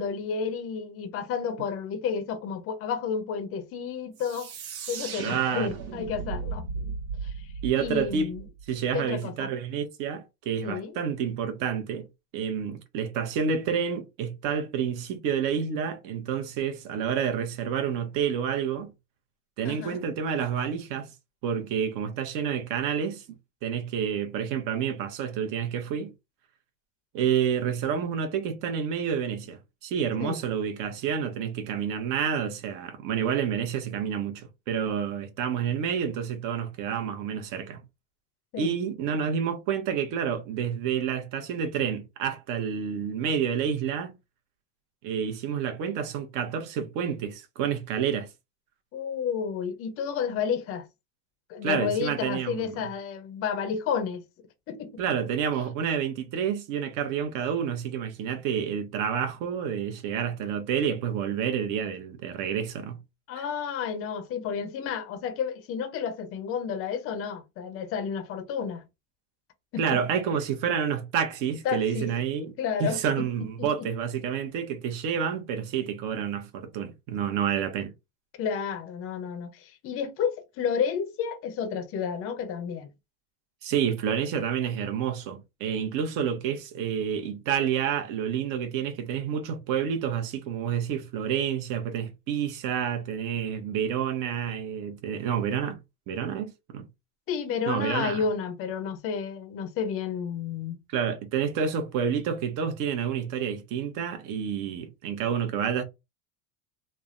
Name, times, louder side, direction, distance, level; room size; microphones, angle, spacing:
voice 1, 0.0-4.5 4.9-6.9 7.2-7.3 7.7-8.5 8.9-9.5 10.6-11.0 19.6-20.0 30.2-30.4 38.5-38.7 48.9-50.9 51.5-54.2 54.7-55.0 63.3-68.8 69.7-70.0 71.6-72.1 72.6-73.9 78.4-82.9 97.3-100.8, left 6 dB, 35° left, 0.6 m, -31 dB
sound 1, 4.2-8.7, right 5 dB, 75° right, 1.2 m, -36 dB
voice 2, 5.2-5.7 7.6-8.3 8.7-12.1 12.3-18.9 19.6-21.1 21.4-23.2 23.6-26.1 27.1-37.8 38.6-44.1 45.0-48.3 51.6-52.7 55.0-63.0 63.3-63.4 69.8-72.5 72.8-77.9 83.6-95.8 96.1-96.9 97.7-98.2 100.9-105.8, right 7 dB, 50° right, 0.8 m, -29 dB
3.3 x 2.1 x 2.5 m
supercardioid pair, 125°, 43 cm